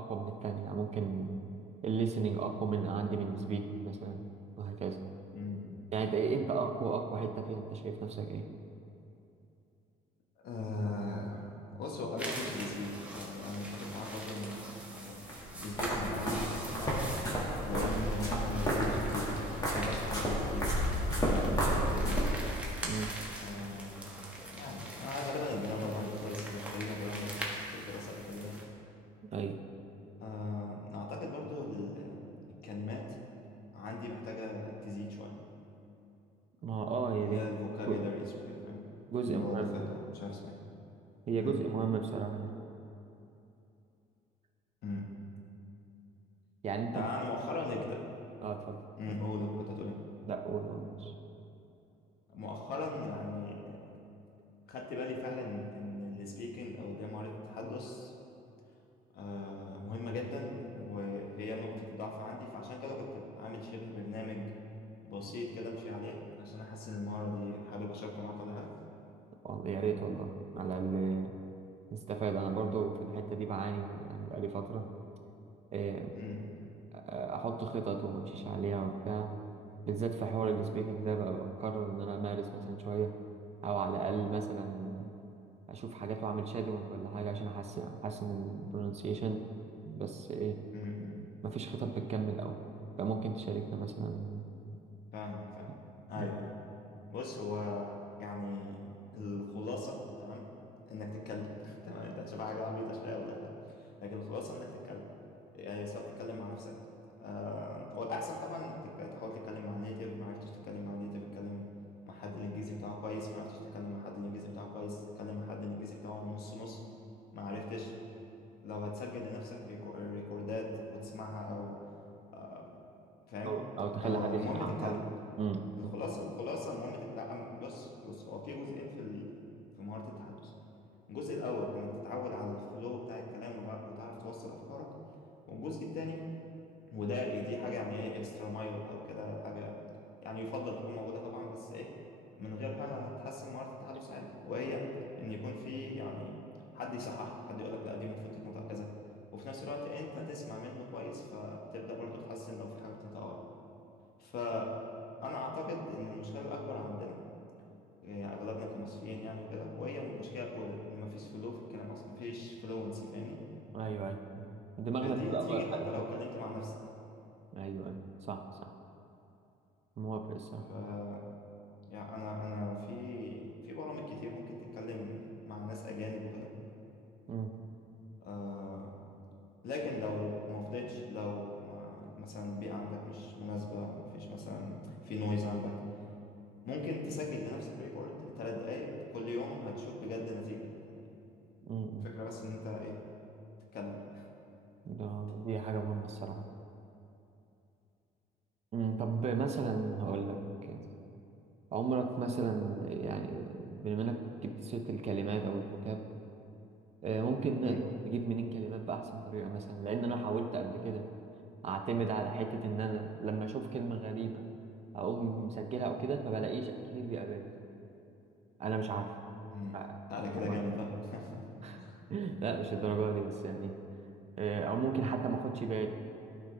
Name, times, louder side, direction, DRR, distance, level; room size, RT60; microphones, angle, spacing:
voice 1, 0.0-1.4 1.8-4.2 4.6-5.0 5.9-8.4 17.7-17.9 22.8-23.1 29.3-29.6 36.6-37.4 37.9-38.1 39.1-39.9 41.3-42.6 46.6-47.1 48.4-48.8 50.3-51.1 69.4-71.3 71.9-74.8 75.7-76.1 76.9-79.3 79.9-83.1 83.6-85.0 85.7-89.4 89.8-90.6 91.4-92.6 93.0-94.4 95.7-95.8 96.2-96.3 123.4-125.0 125.4-125.9 163.7-164.5 164.8-166.0 167.5-168.0 168.2-168.7 170.0-170.7 177.3-177.5 191.6-192.1 194.8-196.4 198.7-200.8 201.7-206.0 207.0-211.1 211.6-214.4 214.9-217.5 218.6-219.1 219.7-219.9 220.4-220.6 221.6-221.8 222.1-223.8 224.4-225.9, right 5 dB, 40° right, 5 dB, 0.6 m, -35 dB
voice 2, 5.3-5.8 10.4-11.4 11.7-15.3 15.5-17.1 17.6-22.3 23.4-28.6 30.2-33.2 33.7-35.4 37.2-38.9 39.2-40.6 41.3-41.6 44.8-45.1 46.9-48.1 49.0-50.0 52.3-53.9 54.7-58.1 59.1-64.5 65.0-68.7 76.1-76.5 90.7-91.2 95.1-95.7 96.1-96.5 97.1-97.9 98.2-100.5 100.9-103.5 103.8-105.1 105.5-106.8 107.2-111.7 112.1-116.8 117.3-118.0 118.6-121.8 122.3-122.8 123.3-123.6 124.0-125.1 125.8-129.5 129.8-130.5 131.1-134.9 135.5-136.2 136.9-139.9 140.2-141.9 142.3-144.9 145.2-146.5 146.7-148.9 149.3-153.4 154.2-154.7 155.2-157.2 158.0-163.4 165.0-166.8 170.7-171.2 171.9-176.5 178.2-179.0 179.6-185.8 186.6-191.0 192.0-193.0 193.7-194.3 207.6-207.8 219.5-219.8 220.1-221.4 221.8-222.0, left 2 dB, 65° left, 1 dB, 1.1 m, -40 dB
sound 1, 12.2-28.6, right 1 dB, 10° right, 1.3 m, -44 dB
sound 2, 15.3-22.6, equal, 20° left, 1.9 m, -32 dB
11.5 x 5.3 x 3.3 m, 2.8 s
cardioid pair, 110°, 17 cm